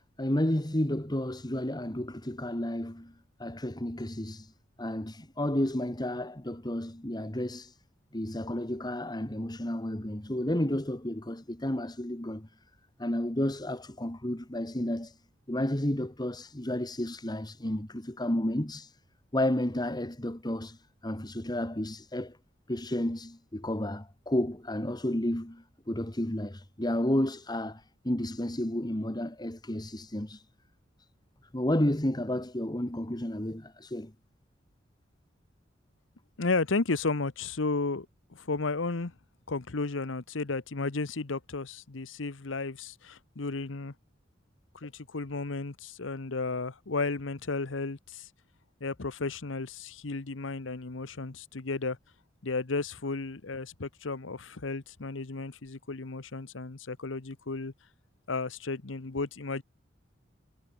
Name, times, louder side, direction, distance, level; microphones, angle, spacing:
voice 1, 0.2-3.1 3.4-4.5 4.8-7.8 8.1-12.5 13.0-15.2 15.5-19.0 19.3-22.4 22.7-30.5 31.0-31.1 31.5-34.1, left 1 dB, 20° left, 2.0 m, -31 dB
voice 2, 36.4-38.1 38.3-39.1 39.5-43.9 44.8-48.3 48.8-52.0 52.4-57.7 58.3-59.6, left 3 dB, 90° left, 1.0 m, -33 dB
head